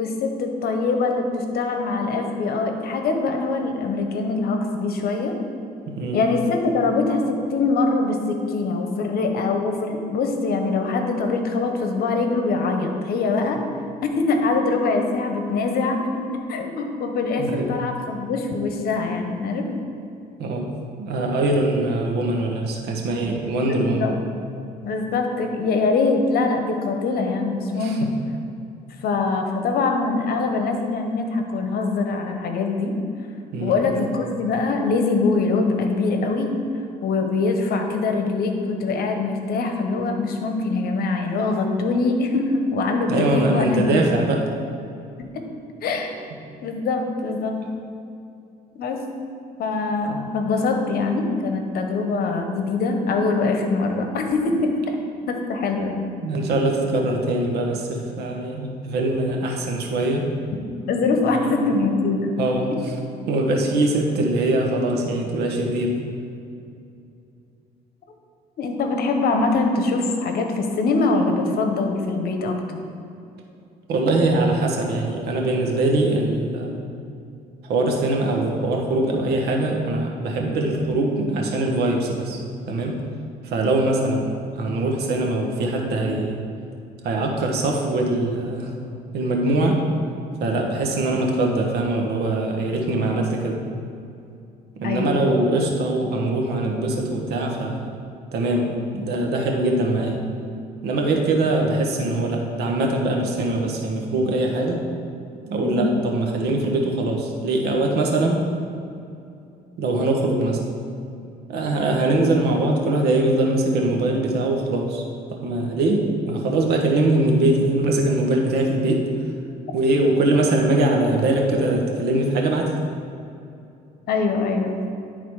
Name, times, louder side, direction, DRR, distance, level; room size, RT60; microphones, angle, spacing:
voice 1, 0.0-5.4 6.1-13.6 14.0-19.7 23.7-24.2 24.8-28.1 29.0-32.9 33.6-36.5 37.0-44.0 45.3-45.4 45.8-46.1 46.6-47.6 48.8-49.0 49.6-55.0 55.3-56.0 60.9-62.4 68.6-72.8 94.8-95.2 105.6-105.9 124.1-124.7, left 3 dB, 65° left, 4 dB, 1.0 m, -23 dB
voice 2, 5.9-6.2 17.4-17.7 20.4-20.7 21.0-24.0 27.8-28.1 33.5-33.8 43.1-44.5 50.1-50.3 56.2-60.3 61.3-61.5 62.4-62.8 63.3-66.0 73.9-76.8 77.6-82.4 82.7-83.0 83.4-84.3 84.5-86.4 87.0-88.7 89.1-89.8 90.4-93.6 94.8-98.0 98.3-100.2 100.8-104.8 105.5-108.4 109.8-110.7 111.5-115.0 115.3-119.1 119.7-122.7, right 2 dB, 75° right, 1 dB, 1.3 m, -22 dB
10.5 x 4.0 x 4.8 m, 2.6 s
cardioid pair, 110°, 17 cm